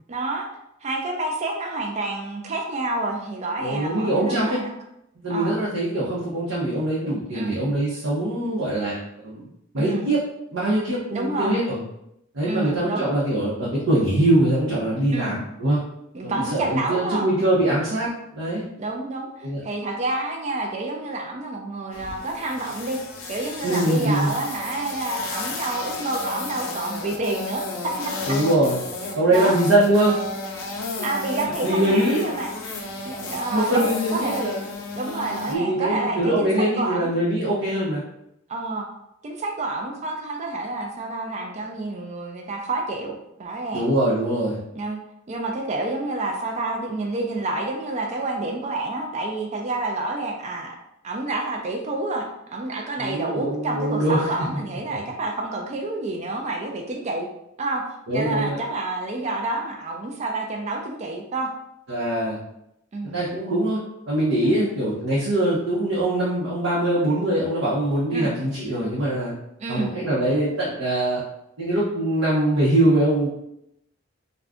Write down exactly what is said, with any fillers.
Nó hai cái mindset nó hoàn toàn khác nhau rồi, thì rõ Đó, ràng là giống như kiểu mỗi ông Trump ấy, giờ mình rất ờ. là thấy, kiểu, khâm phục ông Trump vì ông đấy đủ tiền để Ừm. ông đấy sống, gọi là, mấy Ừm. kiếp, bao nhiêu kiếp Đúng cũng tiêu rồi. hết rồi. Đấy, và người ta Ừm, vẫn đúng. chọn là, kiểu, ở cái tuổi nghỉ hưu người ta vẫn chọn là đi Ừm. làm, đúng không? Bởi vì Vẫn sợ tranh đấu, cơ đúng trước hông? nguy cơ bị ám sát, đấy. Đúng, đúng. Công nhận. Thì thật ra á nha, là, kiểu, giống như là, ổng là một người, ờ, có tham vọng đi, kiểu, giống như là, Ừm, bây ừm, giờ ừm. á hả, ổng đâu ước mơ của ổng đâu còn vì tiền nữa. Đúng rồi, ông đấy là Đó. vì dân, đúng không? À, vì dân thì Vì không người hẳn, Mỹ. nhưng mà Một ờ, phần có vì người có Mỹ thể mà. đúng rồi, rõ ràng Vì có thể thế là từ cái lúc ông chính đấy sách lên của thì là ổng người Mỹ OK hơn mà. ờ, chính sách của ổng có có có thể là, sao ta, làm cho nhiều người người ta khó chịu, rõ ràng. Đúng rồi, đúng rồi. Nhưng nhưng mà cái kiểu, giống như là, sao ta, nhìn đi nhìn lại giống như là cái quan điểm của bạn á, tại vì thật ra là rõ ràng, à, ổng đã là tỷ phú rồi, ổng đã có đầy Đúng, đủ đúng, trong cái đúng, cuộc đúng. sống của ổng, mình nghĩ là chắc là không còn thiếu gì nữa ngoài cái việc chính trị, phải hông? Cho nên Đúng, đúng là đấy. chắc là lý do đó mà ổng, sao ta, tranh đấu chính trị, phải hông? À, thật Ừm. ra thì cũng đúng thôi. Mà mình để ý ấy, Ừm. kiểu, ngày xưa tôi cũng như ông năm ông ba mươi, ông bốn mươi ông đã bảo ông muốn đi làm Ừm. chính trị rồi, nhưng mà bằng một Ừm. cách nào đấy đến tận, ờ, những cái lúc năm về hưu thì ông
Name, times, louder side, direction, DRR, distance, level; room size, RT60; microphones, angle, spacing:
voice 1, 0.1-0.5 0.8-4.7 5.3-5.6 7.3-7.6 9.8-10.1 11.1-11.6 12.5-13.1 15.1-15.4 16.1-17.3 18.8-23.0 23.3-28.4 29.3-29.6 31.0-32.5 33.0-34.5 34.9-37.1 38.5-38.9 39.2-43.9 44.7-45.0 45.3-50.8 51.0-57.3 57.6-57.8 58.1-61.5 62.9-63.2 64.4-64.7 68.1-68.3 69.6-69.9, right 2 dB, 35° right, 1 dB, 0.4 m, -28 dB
voice 2, 3.6-4.6 5.2-9.0 9.2-9.4 9.7-10.2 10.5-11.8 12.3-15.8 16.2-18.6 19.4-19.6 23.6-24.3 28.3-28.8 29.1-30.2 31.6-32.2 33.5-34.7 35.5-38.0 43.7-44.6 53.0-54.3 58.1-58.6 61.9-62.4 63.1-69.3 69.7-71.2 71.6-73.3, right 1 dB, 75° right, -9 dB, 0.8 m, -22 dB
sound 1, 21.9-35.6, left 3 dB, 70° left, 0.5 m, -33 dB
2.5 x 2.3 x 3.5 m, 0.80 s
head